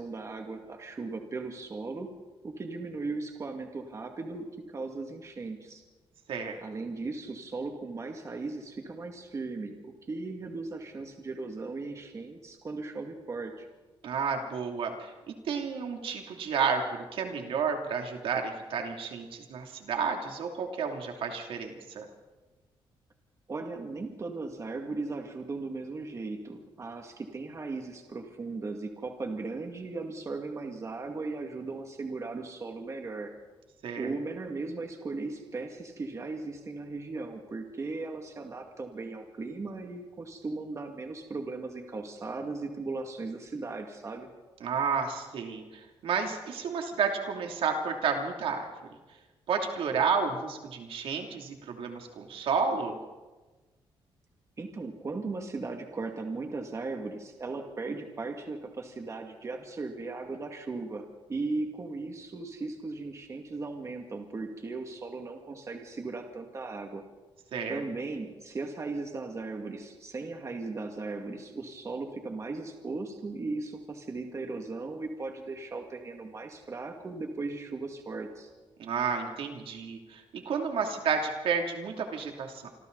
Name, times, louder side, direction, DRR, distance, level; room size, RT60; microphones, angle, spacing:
voice 1, 0.0-2.1 2.4-5.8 6.6-13.7 23.5-33.3 34.0-44.3 54.6-67.0 67.7-78.5, right 3 dB, 30° right, 3 dB, 2.3 m, -37 dB
voice 2, 14.0-22.1 33.8-34.1 44.6-48.7 49.5-53.0 67.5-67.8 78.8-82.7, right 5 dB, 75° right, 3 dB, 3.0 m, -31 dB
26.5 x 26.0 x 4.1 m, 1.2 s
cardioid pair, 130°, 9 cm